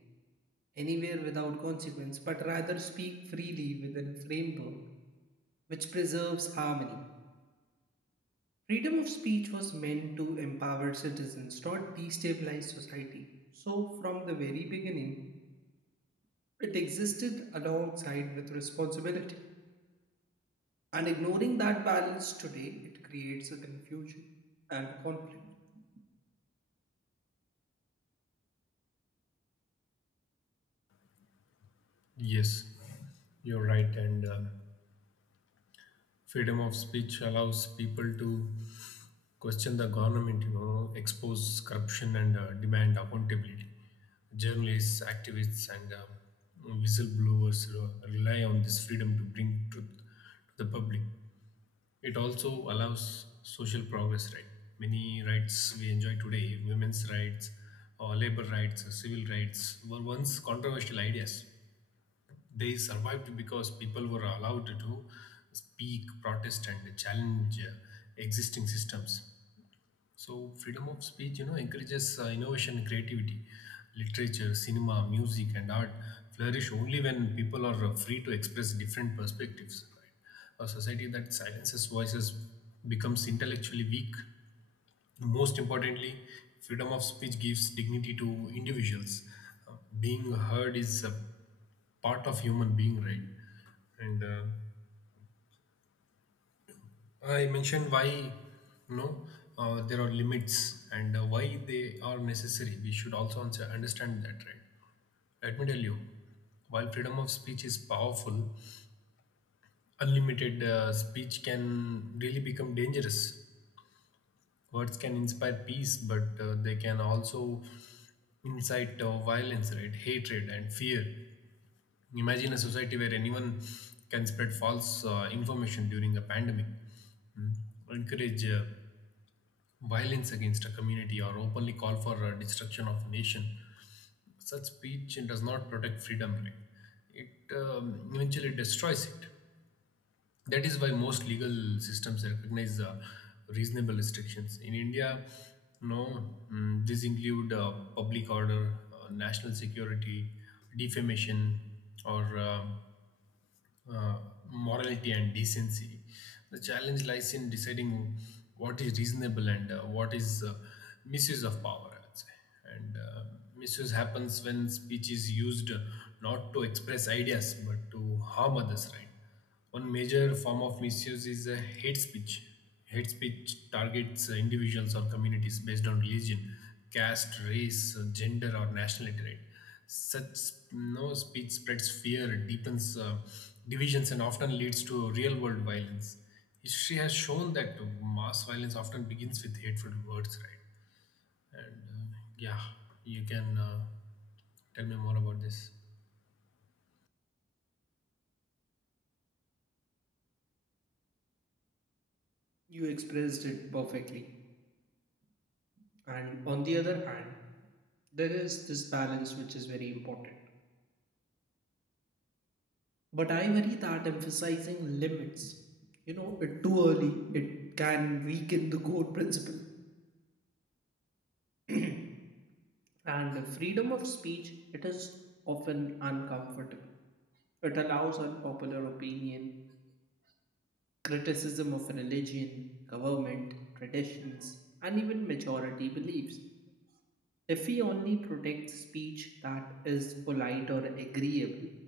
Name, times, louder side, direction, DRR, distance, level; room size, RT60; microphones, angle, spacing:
voice 1, 0.8-4.8 5.9-7.0 8.7-13.2 13.7-15.1 16.6-19.2 20.9-22.8 23.1-24.1 24.7-25.2 202.7-204.2 206.1-207.3 208.1-210.4 213.1-215.5 216.1-217.5 217.7-219.6 221.7-222.0 223.0-224.5 224.8-225.1 225.5-226.7 227.6-229.5 231.0-232.6 232.9-233.4 233.8-234.5 234.8-236.4 237.5-241.7, right 2 dB, 50° right, 5 dB, 0.7 m, -34 dB
voice 2, 32.2-33.1 33.4-34.5 35.8-35.9 36.3-39.1 39.4-43.7 44.3-46.2 46.6-49.9 50.2-51.1 52.0-54.5 54.8-61.4 62.3-69.2 70.2-82.5 82.8-84.3 85.2-91.2 92.0-94.6 96.7-96.8 97.2-98.4 98.9-104.6 105.4-106.0 106.7-108.9 110.0-113.3 114.7-118.1 118.4-121.1 122.1-126.7 127.0-127.1 127.4-128.7 129.8-136.6 137.1-139.3 140.5-145.5 145.8-151.6 152.0-152.8 153.9-162.0 162.3-169.1 169.7-172.5 172.9-190.6 191.5-192.7 193.0-193.9 194.7-195.7, left 6 dB, 80° left, 12 dB, 0.3 m, -34 dB
11.5 x 5.4 x 2.5 m, 1.3 s
head